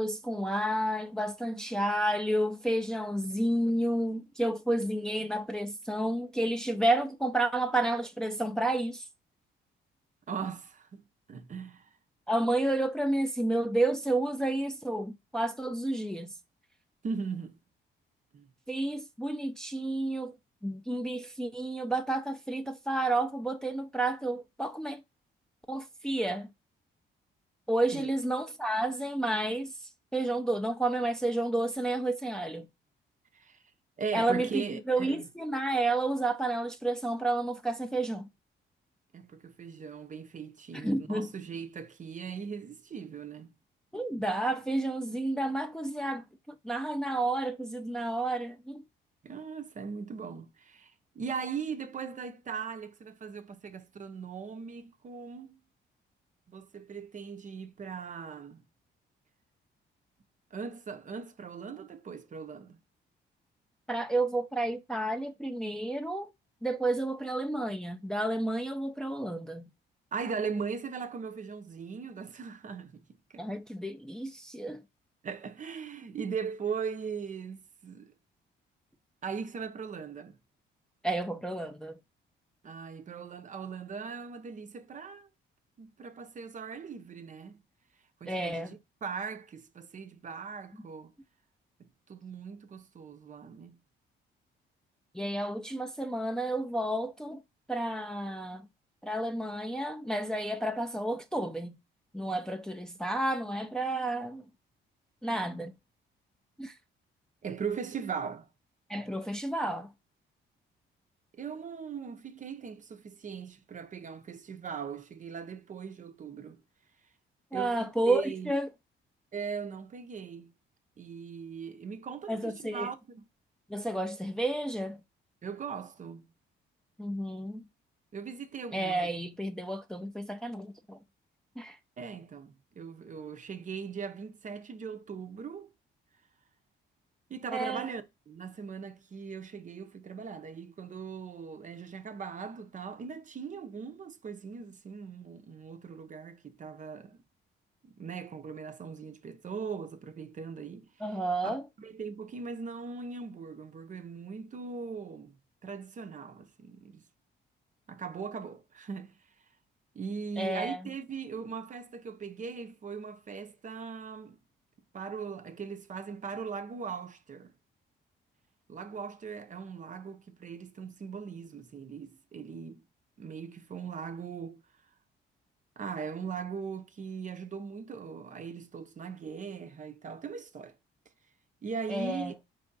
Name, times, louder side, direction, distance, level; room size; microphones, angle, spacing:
voice 1, 0.0-9.1 12.3-16.3 18.7-20.3 20.6-25.0 25.7-26.5 27.7-29.7 30.1-32.7 34.1-38.3 40.7-41.3 43.9-48.8 63.9-66.3 66.6-69.7 73.4-74.8 81.0-82.0 88.3-88.8 95.1-97.4 97.7-98.7 99.0-101.8 102.1-104.4 105.2-105.7 106.6-106.8 108.9-109.9 117.5-118.7 122.3-122.9 123.7-125.0 127.0-127.7 128.7-131.0 131.6-131.8 137.5-137.9 151.0-151.7 160.4-160.9 181.9-182.3, right 1 dB, 5° left, 0.5 m, -31 dB
voice 2, 10.3-11.0 11.3-11.9 17.0-17.6 18.3-18.5 27.9-28.1 33.3-33.6 34.0-35.2 39.1-43.5 49.2-55.6 56.5-58.6 60.5-62.8 70.1-73.0 73.3-73.5 75.2-78.1 79.2-80.4 82.6-85.3 85.8-87.6 88.2-91.1 91.8-93.8 107.4-108.5 111.3-116.6 117.5-118.5 119.3-120.5 121.0-123.3 125.4-126.3 128.1-129.1 132.0-135.7 137.3-147.2 147.8-150.9 151.4-155.3 155.6-157.0 157.9-159.2 159.9-164.4 164.9-167.5 168.7-172.8 173.2-174.6 175.8-180.7 181.6-182.3, right 6 dB, 40° right, 0.6 m, -39 dB
4.7 x 2.4 x 3.9 m
cardioid pair, 90°, 20 cm